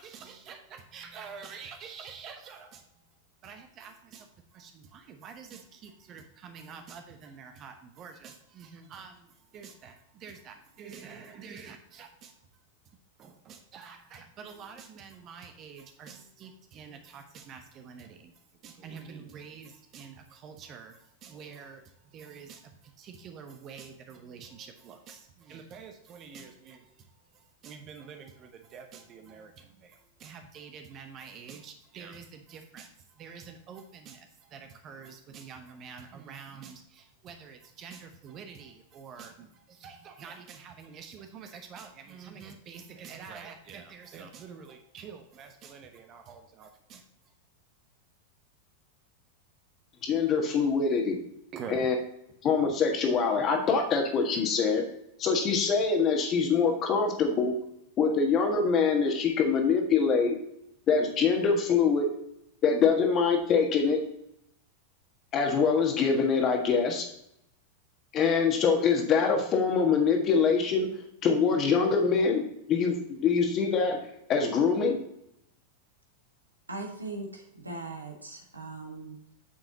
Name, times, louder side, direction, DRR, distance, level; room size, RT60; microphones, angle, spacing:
voice 1, 0.0-2.8 3.4-4.3 4.5-9.2 9.5-12.3 13.2-18.3 18.6-21.8 22.1-22.6 23.0-26.9 27.6-32.9 33.2-47.0 51.5-51.9 53.4-53.5, right 6 dB, 35° right, 6 dB, 0.8 m, -47 dB
voice 2, 50.0-51.2 51.7-51.9 52.4-54.8 55.2-57.5 58.0-60.3 60.9-62.1 62.6-64.0 65.3-67.1 68.1-70.9 71.2-74.0 74.3-75.0, left 5 dB, 30° left, 3 dB, 1.5 m, -24 dB
voice 3, 76.7-79.2, right 2 dB, 80° right, 2 dB, 1.5 m, -39 dB
8.6 x 7.1 x 2.8 m, 0.78 s
figure-of-eight pair, 90°, 0 cm